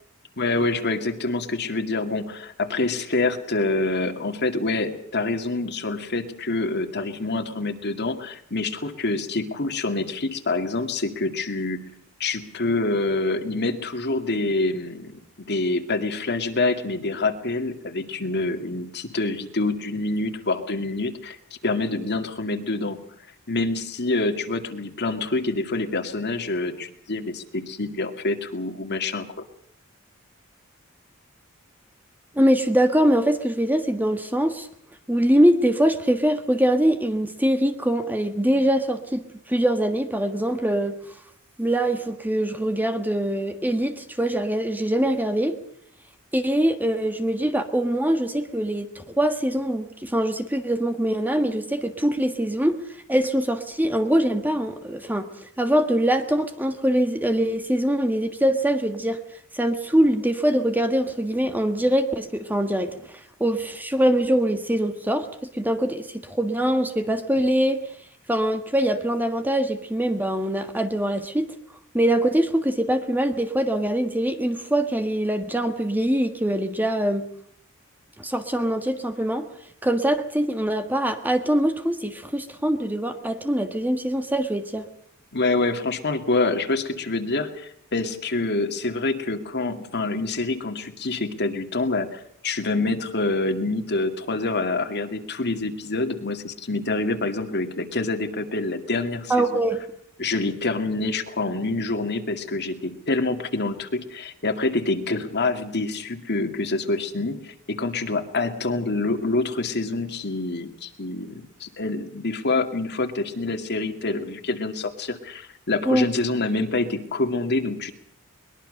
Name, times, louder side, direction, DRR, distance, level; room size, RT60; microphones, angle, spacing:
voice 1, 0.4-11.8 12.2-21.4 21.6-23.0 23.5-29.3 85.3-99.5 100.2-117.9, left 2 dB, 50° left, 7 dB, 2.3 m, -26 dB
voice 2, 32.3-34.7 35.1-40.9 41.6-45.6 46.3-52.8 53.1-59.2 59.5-67.8 68.3-71.5 71.9-77.2 78.2-79.5 79.8-84.9 99.3-99.8 115.9-116.1, right 1 dB, 10° right, 7 dB, 1.5 m, -23 dB
22.5 x 21.0 x 6.6 m, 0.68 s
head